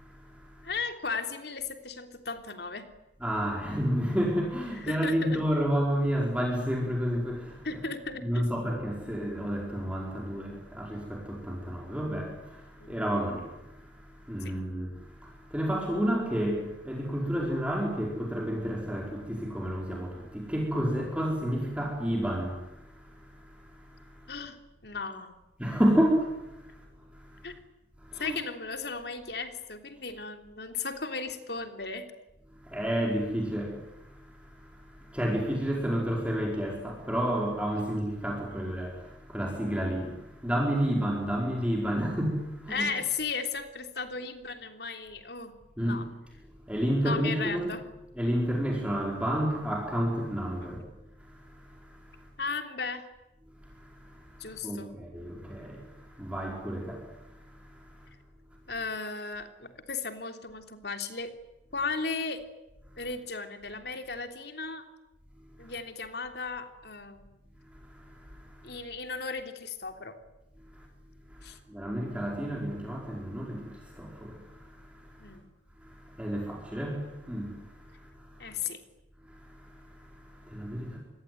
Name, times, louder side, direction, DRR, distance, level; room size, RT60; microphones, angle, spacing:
voice 1, 0.0-0.7 3.2-7.7 8.2-24.3 25.6-27.5 28.0-28.4 32.6-42.8 45.8-46.0 46.7-47.8 48.1-50.8 51.2-52.3 53.6-58.1 65.6-65.7 67.7-68.8 70.7-70.9 71.3-75.4 75.8-78.6 79.2-81.0, equal, 5° right, -1 dB, 4.8 m, -31 dB
voice 2, 0.6-2.9 4.9-5.4 7.6-8.5 12.8-13.0 14.4-14.5 24.3-24.6 24.8-25.3 27.4-27.6 28.2-32.1 42.7-45.5 45.8-46.1 47.0-47.8 52.4-53.1 54.4-54.9 58.7-61.3 61.7-62.4 63.0-64.9 65.6-67.4 68.6-70.2 71.4-71.6 75.2-75.4 78.4-78.8, left 4 dB, 60° left, 7 dB, 3.3 m, -35 dB
27.0 x 21.5 x 9.4 m, 0.96 s
head